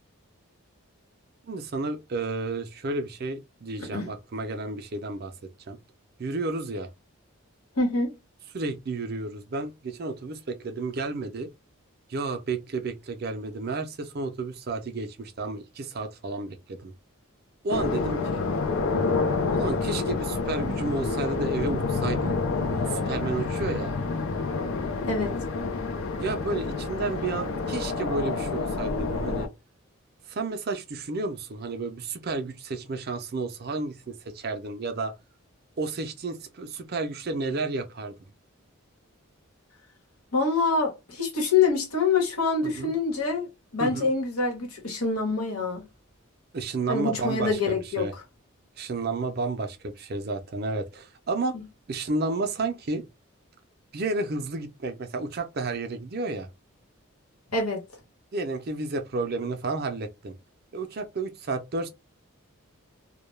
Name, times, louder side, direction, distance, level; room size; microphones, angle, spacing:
voice 1, 1.4-5.3 5.7-5.8 6.2-6.9 8.5-11.5 12.1-16.9 17.6-18.4 19.5-22.4 22.7-23.9 26.2-29.5 30.3-35.1 35.8-38.2 42.6-42.9 43.8-44.1 46.5-48.1 48.8-51.5 51.9-53.0 53.9-56.5 58.3-60.3 60.7-61.9, right 3 dB, 45° right, 0.5 m, -31 dB
voice 2, 3.8-4.1 7.8-8.2 25.0-25.3 40.3-45.9 46.9-48.1 57.5-57.8, left 4 dB, 90° left, 1.1 m, -26 dB
sound 1, 17.7-29.5, left 4 dB, 70° left, 0.5 m, -28 dB
2.2 x 2.2 x 3.1 m
head